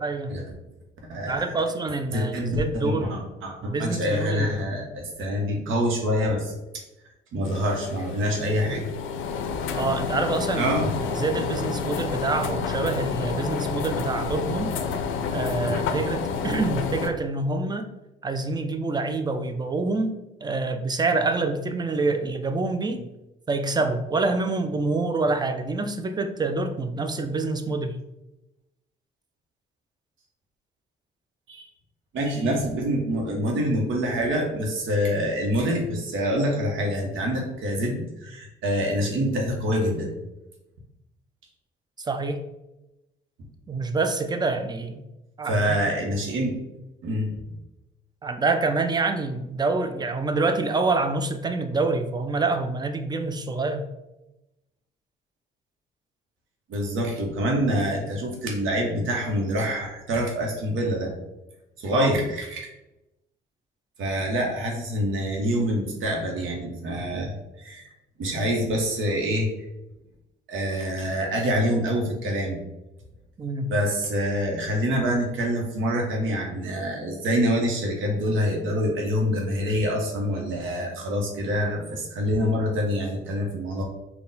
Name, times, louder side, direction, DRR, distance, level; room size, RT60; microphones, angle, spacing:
voice 1, 0.0-0.4 1.1-3.1 3.6-4.5 9.7-10.7 11.0-14.7 15.3-17.9 18.2-23.1 23.5-28.0 42.0-42.4 43.7-45.0 45.4-45.6 48.2-53.8 61.9-62.2 73.4-73.7, right 3 dB, 20° right, 7 dB, 0.4 m, -26 dB
voice 2, 1.1-1.5 2.1-6.5 7.3-8.8 10.6-10.9 31.5-31.7 32.1-40.1 45.4-46.6 47.0-47.4 56.7-61.1 61.8-62.7 64.0-67.9 68.2-69.5 70.5-72.6 73.7-83.8, equal, 80° right, 0 dB, 0.9 m, -26 dB
sound 1, 7.4-17.1, left 5 dB, 80° left, 0.4 m, -29 dB
3.9 x 2.3 x 3.9 m, 0.96 s
cardioid pair, 90°, 20 cm